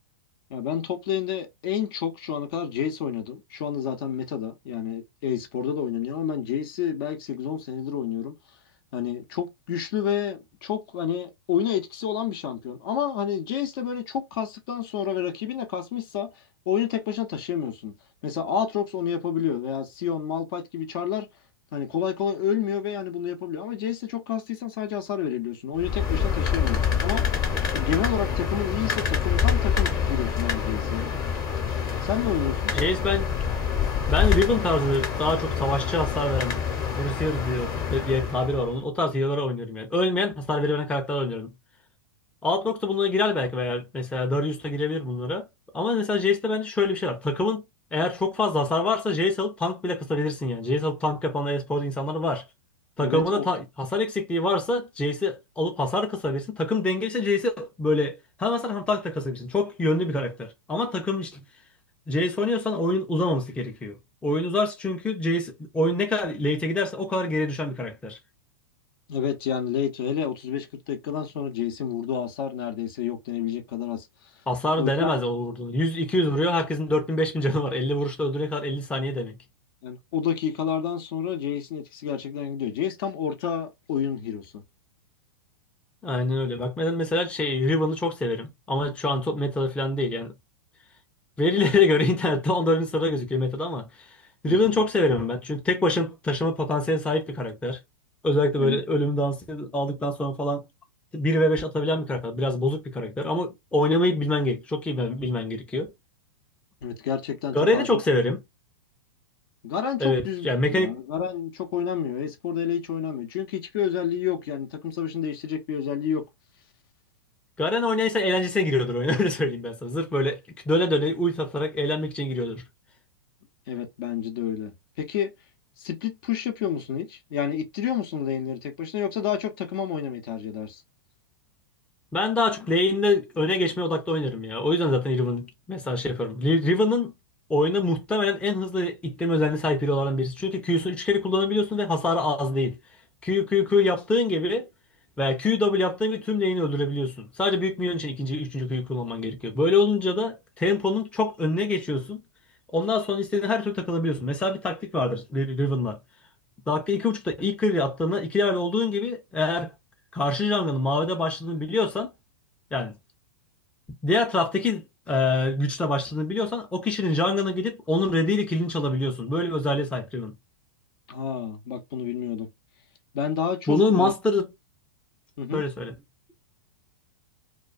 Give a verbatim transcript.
Ya ben top lane'de en çok şu ana kadar Jayce oynadım. Şu anda zaten meta'da, yani e-sporda da oynanıyor ama ben Jayce'i belki sekiz on senedir oynuyorum. Hani çok güçlü ve çok hani oyuna etkisi olan bir şampiyon. Ama hani Jayce de böyle çok kastıktan sonra ve rakibin de kasmışsa oyunu tek başına taşıyamıyorsun. Mesela Aatrox onu yapabiliyor veya Sion, Malphite gibi çarlar hani kolay kolay ölmüyor ve yani bunu yapabiliyor. Ama Jayce'de çok kastıysan sadece hasar verebiliyorsun. Oyunu tek başına taşıyamıyorsun. Ama genel olarak takımın iyiyse takım tam takım kuruyorsun neredeyse. Sen ne oynuyorsun? Jace ben ben Riven tarzı daha çok savaşçı hasar veren Crusader diyor diye tabiri var onun. O tarz healer'lara oynuyorum yani. Ölmeyen hasar verebilen karakter oynuyorum. Aatrox da bunlara girer belki veya mesela Darius da girebilir bunlara. Ama mesela Jace'de bence şöyle bir şey var. Takımın eğer çok fazla hasar varsa Jace alıp tank bile kısabilirsin yani. Jace alıp tank yapan e-sporcu insanlar var. Evet, Takımında o ta- hasar eksikliği varsa Jace'i alıp hasar kısabilirsin. Takım dengeliyse Jace'i böyle hem hasar hem tank da kısabilirsin. Çok yönlü bir karakter. Ama takım işte Jace oynuyorsan oyun uzamaması gerekiyor. Oyun uzarsa çünkü Jace oyun ne kadar late'e giderse o kadar geriye düşen bir karakter. Evet yani late hele otuz beş kırk dakikadan sonra Jace'in vurduğu hasar neredeyse yok denebilecek kadar az. Hasar O yüzden denemez o vurduğunu. yüz iki yüz vuruyor. Herkesin dört bin beş bin canı var. elli vuruşta öldürene kadar elli saniye demek. yani o dakikalardan sonra Jace'in etkisi gerçekten gidiyor. Jace tam orta oyun hero'su. Aynen öyle. Bak ben mesela şey Riven'ı çok severim. Ama şu an top meta falan değil yani. Verilere göre internette on dördüncü sırada gözüküyor metada ama Riven'ı çok severim ben. Çünkü tek başına taşıma potansiyeline sahip bir karakter. Özellikle böyle Evet. ölüm dansı aldıktan sonra falan bir ve beş atabilen bir karakter. Biraz bozuk bir karakter ama oynamayı bilmen gerekiyor. Çok iyi bilmen gerekiyor. Evet, gerçekten çok Garen'i çok hakim. severim. Garen çok Evet yani düzgün ya. mekanik Garen çok oynanmıyor. E-sporda hele hiç oynanmıyor. Çünkü hiçbir özelliği yok. Yani takım savaşını değiştirecek bir özelliği yok. Garen oynayırsa eğlencesine giriyordur oyuna öyle söyleyeyim ben sana. Sırf böyle döne döne ult atarak eğlenmek için giriyordur. Evet, bence de öyle. Peki split push yapıyor musun hiç? Yani ittiriyor musun lane'leri tek başına yoksa daha çok takıma mı oynamayı tercih edersin? Ben daha çok lane'de öne geçmeye odaklı oynarım ya. O yüzden zaten Riven mesela şey yapıyorum. Li- Riven'ın oyunda muhtemelen en hızlı itleme özelliğine sahip biri olan birisi. Çünkü Q'sunu üç kere kullanabiliyorsun ve hasarı az değil. Q, Q, Q yaptığın gibi veya Q W yaptığın gibi tüm lane'i öldürebiliyorsun. Sadece büyük minyon için ikinci, üçüncü Q'yu kullanman gerekiyor. Böyle olunca da temponun çok önüne geçiyorsun. Ondan sonra istediğin her türlü takılabiliyorsun. Mesela bir taktik vardır Riven'la. Dakika iki buçukta ilk clear'i attığında iki level olduğun gibi eğer karşı jungle'ın mavide başladığını biliyorsan yani diğer taraftaki e, güçle başladığını biliyorsan o kişinin jungle'ına gidip onun red'iyle kill'ini çalabiliyorsun. Böyle bir özelliğe sahip Riven. Aa, bak bunu bilmiyordum. Ben daha Bunu çok e, Master hı hı. böyle söyle.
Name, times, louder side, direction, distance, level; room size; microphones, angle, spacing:
voice 1, 0.5-8.3 8.9-16.3 16.7-17.9 18.2-21.3 21.7-27.4 27.7-31.1 32.0-32.6 53.0-53.5 69.1-74.1 74.8-75.1 79.8-84.6 94.5-94.6 98.6-98.8 106.8-107.9 109.6-116.3 123.7-125.3 125.8-130.8 171.1-172.5 173.1-174.1 175.4-175.6, left 9 dB, 60° left, 0.7 m, -29 dB
sound 1, 25.8-38.8, left 7 dB, 30° left, 0.8 m, -26 dB
voice 2, 32.7-33.3 34.1-36.6 36.9-41.5 42.4-45.5 45.7-47.6 47.9-52.4 53.0-61.4 62.1-64.0 64.2-68.2 74.5-79.4 86.0-90.3 91.4-94.2 94.4-97.8 98.2-100.7 101.1-105.9 107.5-108.4 110.0-111.0 117.6-120.4 120.7-122.6 132.1-137.1 137.5-142.8 143.2-144.7 145.2-152.2 152.7-156.0 156.7-159.7 160.1-162.1 162.7-162.9 164.0-170.3 173.7-174.5 175.5-175.9, left 2 dB, 10° left, 0.5 m, -25 dB
2.3 x 2.2 x 2.4 m
hypercardioid pair, 115°, 13 cm